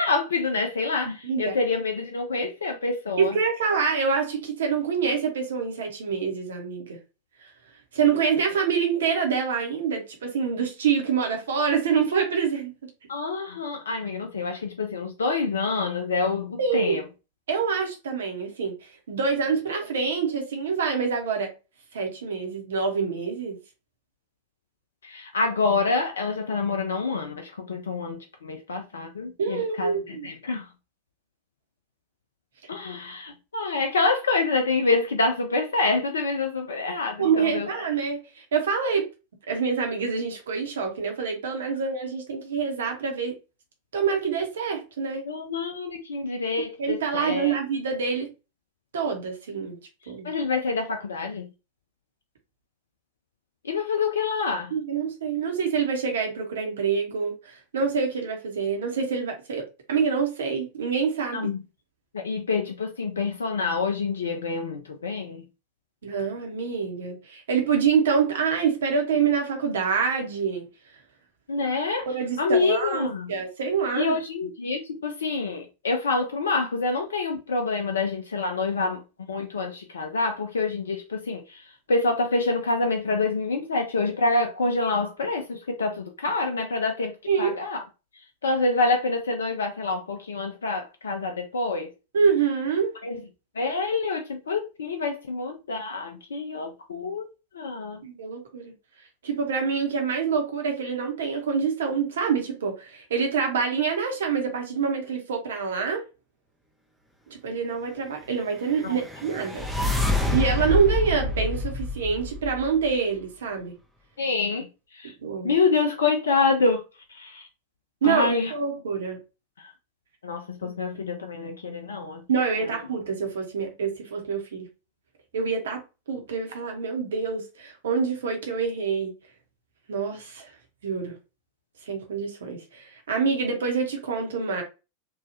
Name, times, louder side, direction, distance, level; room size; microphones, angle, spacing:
voice 1, 0.0-3.4 13.1-17.0 25.0-30.7 32.7-37.9 45.2-47.6 50.2-51.5 53.6-54.7 61.3-61.6 62.1-65.4 71.5-72.1 72.4-73.3 73.9-87.1 87.4-87.8 88.4-91.9 93.0-93.2 93.5-97.3 97.5-98.0 108.8-109.0 114.2-115.1 115.4-116.8 117.1-117.5 118.0-118.5 119.6-119.7 120.2-122.2 122.6-122.7, left 3 dB, 70° left, 0.4 m, -27 dB
voice 2, 1.0-1.6 3.2-7.0 7.4-7.5 7.9-12.7 16.6-17.0 17.5-21.5 21.9-23.6 29.4-30.3 37.2-39.1 39.5-43.3 43.9-45.2 46.8-48.3 48.9-49.8 50.1-50.3 54.7-61.5 66.0-70.7 72.1-74.2 87.3-87.6 92.1-93.0 98.0-98.7 99.2-106.0 107.3-109.9 110.3-113.7 115.2-115.5 118.0-119.2 122.3-124.7 125.3-125.8 126.1-129.1 129.9-130.5 130.8-131.2 131.9-134.6, right 6 dB, 65° right, 0.8 m, -26 dB
sound 1, 108.7-112.9, left 1 dB, 5° right, 0.5 m, -27 dB
3.0 x 2.3 x 2.6 m
figure-of-eight pair, 90°, 0 cm